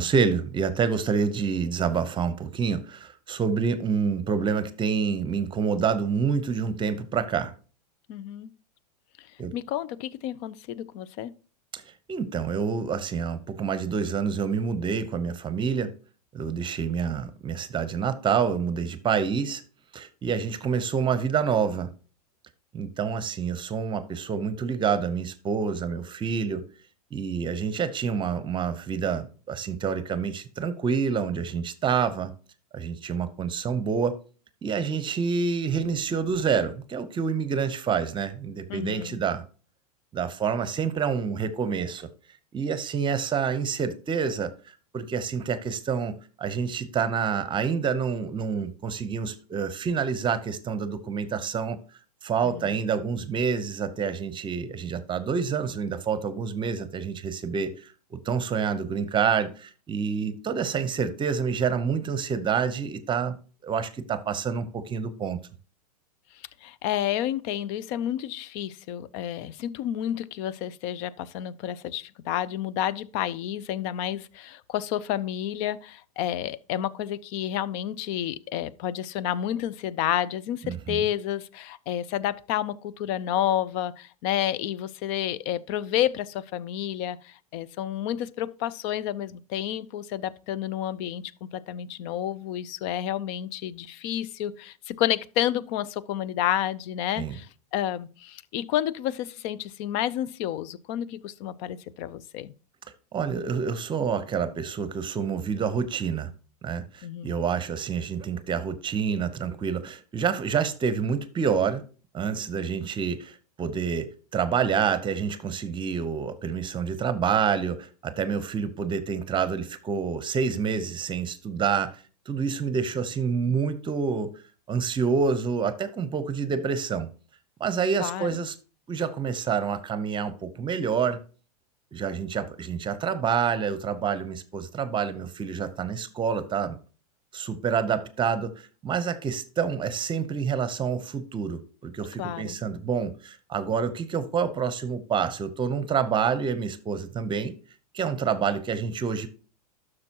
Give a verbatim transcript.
Conselho, e até gostaria de desabafar um pouquinho sobre um problema que tem me incomodado muito de um tempo para cá. Uhum. Eu- Me conta, o que que tem acontecido com você? então, eu, assim, há um pouco mais de dois anos eu me mudei com a minha família, eu deixei minha, minha cidade natal, eu mudei de país e a gente começou uma vida nova. Então, assim, eu sou uma pessoa muito ligada à minha esposa, meu filho, e a gente já tinha uma, uma vida, assim, teoricamente tranquila, onde a gente estava, a gente tinha uma condição boa, e a gente reiniciou do zero, que é o que o imigrante faz, né? Independente Uhum. da, da forma, sempre é um recomeço. E, assim, essa incerteza, porque, assim, tem a questão, a gente está na, ainda não, não conseguimos eh, finalizar a questão da documentação. Falta Uhum. ainda alguns meses até a gente a gente já está há dois anos, ainda falta alguns meses até a gente receber o tão sonhado green card, e toda essa incerteza me gera muita ansiedade e tá eu acho que está passando um pouquinho do ponto. É, eu entendo, isso é muito difícil. Eh, sinto muito que você esteja passando por essa dificuldade. Mudar de país, ainda mais com a sua família, é é uma coisa que realmente, eh, pode acionar muita ansiedade, as Uhum, incertezas, eh, se adaptar a uma cultura nova, né, e você, eh, prover para sua família, eh, são muitas preocupações ao mesmo tempo, se adaptando num ambiente completamente novo, isso é realmente difícil, se conectando com a sua comunidade, né. sim. Hã, e quando que você se sente, assim, mais ansioso? Quando que costuma aparecer para você? Olha, eu eu sou aquela pessoa que eu sou movido à rotina, né, e Uhum, eu acho, assim, a gente tem que ter a rotina tranquila. Já já esteve muito pior antes da gente poder trabalhar, até a gente conseguir o a permissão de trabalho, até meu filho poder ter entrado, ele ficou seis meses sem estudar. Tudo isso me deixou, assim, muito ansioso, até com um pouco de depressão. Mas aí as claro. coisas já começaram a caminhar um pouco melhor, já a gente já a gente já trabalha, eu trabalho, minha esposa trabalha, meu filho já está na escola, está super adaptado, mas a questão é sempre em relação ao futuro, porque eu fico Claro. pensando: "Bom, agora o que que eu qual é o próximo passo?". Eu estou num trabalho, e a minha esposa também, que é um trabalho que a gente hoje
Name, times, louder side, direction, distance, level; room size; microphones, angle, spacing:
voice 1, 0.0-7.5 9.4-9.5 11.7-11.8 12.1-15.9 16.3-19.6 19.9-21.9 22.7-26.6 27.1-32.3 32.7-34.2 34.6-39.4 40.1-42.1 42.5-51.8 52.2-63.4 63.6-65.4 80.6-81.0 97.2-97.3 103.1-106.3 106.6-111.8 112.1-124.3 124.7-127.1 127.6-128.5 128.9-131.2 131.9-136.8 137.3-147.5 147.9-149.3, right 6 dB, 25° right, 0.8 m, -27 dB
voice 2, 8.1-8.5 9.2-9.3 9.5-11.3 38.7-39.2 52.4-52.8 66.3-102.5 107.0-107.3 128.0-128.4 142.2-142.6, left 11 dB, 50° left, 0.6 m, -30 dB
12.0 x 6.4 x 2.9 m
hypercardioid pair, 105°, 21 cm